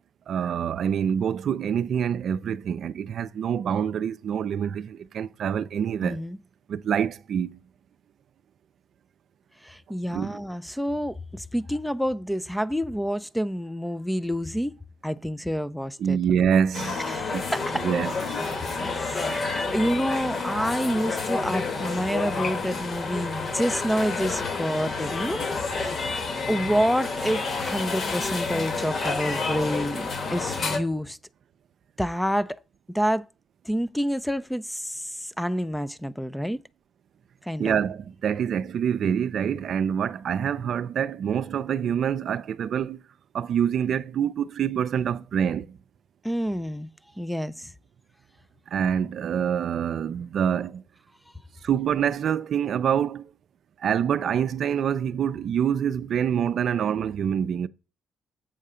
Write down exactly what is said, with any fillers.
uh, I mean, go through anything and everything, and it has no boundaries, no limitation. It can travel anywhere Mhm. with light speed. Yeah. So speaking about this, have you watched the movie Lucy? I think so. You have watched it. Yes, yes. You know, I used to admire about that movie. Just now, I just got it. You know, what if hundred percentage of our brain is used? That that thinking itself is unimaginable, right? Kind of. Yeah, that is actually very right. And what I have heard that most of the humans are capable of using their two to three percent of brain, Mm, yes. and uh, the supernatural thing about Albert Einstein was he could use his brain more than a normal human being.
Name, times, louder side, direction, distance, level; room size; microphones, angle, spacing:
voice 1, 0.3-6.2 6.7-7.6 10.1-10.4 16.0-17.4 17.7-18.7 29.0-29.1 37.6-43.0 43.3-45.8 48.7-50.8 51.6-53.2 53.8-57.7, right 8 dB, 65° right, 0.4 m, -26 dB
voice 2, 6.0-6.4 9.6-14.7 15.0-16.2 17.1-17.9 18.8-25.7 26.5-31.2 32.0-32.6 32.9-33.3 33.7-36.6 37.4-37.8 46.2-46.9 47.2-47.7, equal, 5° left, 0.4 m, -28 dB
sound 1, 16.7-30.8, left 4 dB, 50° left, 1.5 m, -29 dB
7.6 x 5.4 x 4.9 m
cardioid pair, 90°, 0 cm